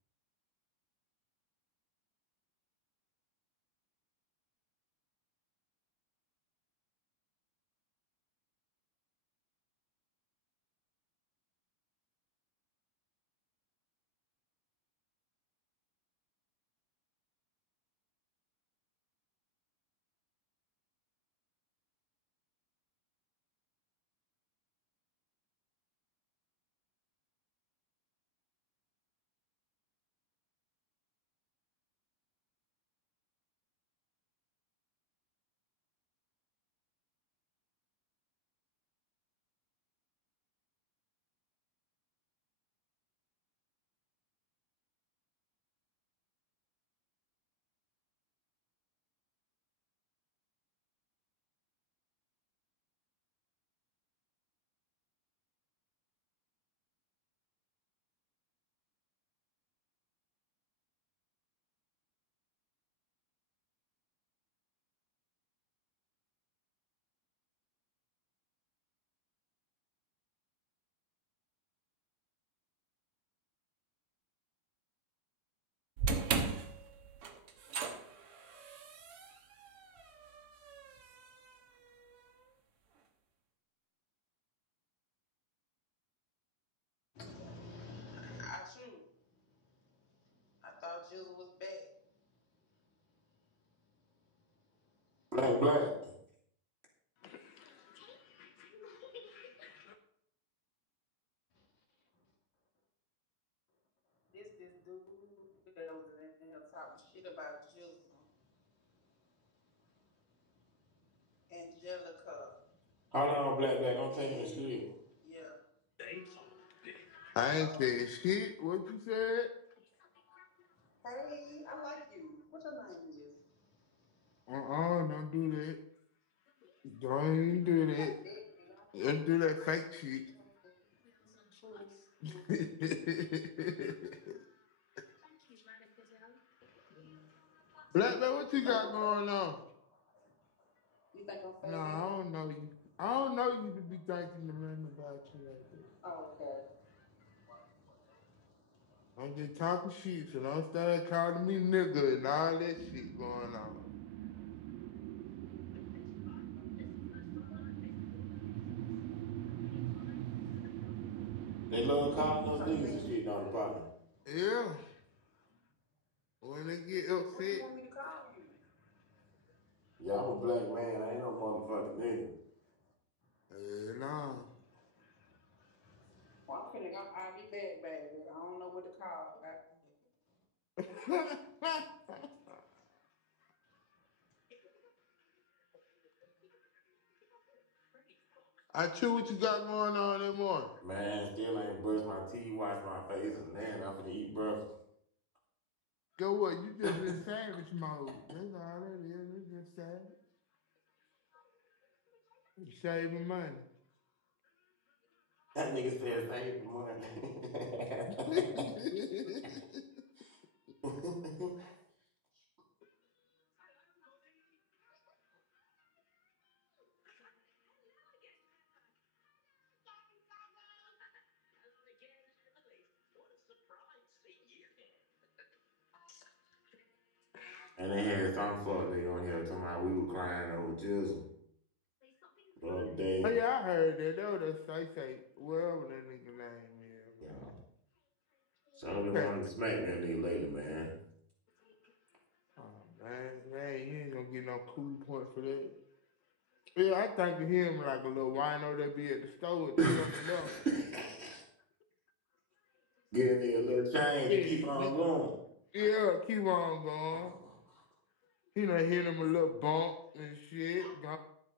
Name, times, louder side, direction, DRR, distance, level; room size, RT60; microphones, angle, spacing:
sound 1, 76.0-82.2, right 4 dB, 60° right, 1.6 m, -39 dB
voice 1, 87.2-89.0 89.4-90.0 90.2-91.9 101.6-101.7 104.3-105.4 105.8-108.5 109.6-110.0 111.5-112.8 114.1-114.7 115.2-115.6 117.6-118.0 120.8-124.4 127.5-127.7 128.0-128.9 130.4-130.7 131.2-131.9 132.3-132.4 136.6-136.7 137.0-138.0 138.7-139.2 139.9-142.1 142.7-143.0 144.2-144.3 144.7-149.5 150.3-150.5 153.3-153.5 156.6-156.9 157.5-157.6 160.4-160.8 161.1-161.4 162.6-163.6 164.2-164.4 165.4-165.6 167.3-169.6 169.9-170.0 173.7-174.0 174.5-179.8, left 2 dB, 60° left, 0 dB, 3.6 m, -49 dB
voice 2, 95.3-96.1 113.1-114.8 161.7-163.8 170.0-172.3 190.8-194.6 196.8-197.0 205.5-208.0 210.2-210.3 210.8-211.7 227.8-231.2 232.6-233.3 237.2-237.5 238.8-240.9 249.8-251.4 253.1-255.3 257.2-257.3 260.8-260.9, equal, 20° right, -3 dB, 2.8 m, -35 dB
voice 3, 97.2-100.0 116.0-119.5 120.3-120.5 124.5-125.8 126.8-128.1 128.9-130.3 131.5-131.6 132.2-134.5 135.5-136.3 136.9-137.2 137.7-139.5 141.7-142.7 143.0-145.9 149.2-153.9 156.3-156.4 157.1-157.7 159.9-160.2 160.8-160.9 164.3-165.0 166.4-167.6 173.5-174.5 180.8-182.6 188.7-190.7 196.2-200.1 202.6-203.6 208.3-209.8 213.6-213.7 217.1-217.2 218.2-218.3 219.9-220.0 220.3-221.1 223.7-223.8 224.3-224.9 226.0-226.2 227.3-227.7 232.2-232.3 232.7-232.8 233.2-237.5 238.7-238.9 239.1-239.3 242.6-245.8 246.8-250.5 254.3-254.9 255.7-257.4 258.6-261.2, left 8 dB, 80° left, 7 dB, 2.3 m, -36 dB
sound 2, 152.8-163.2, right 14 dB, 90° right, 2.3 m, -42 dB
13.0 x 9.9 x 4.1 m, 0.65 s
omnidirectional pair, 3.9 m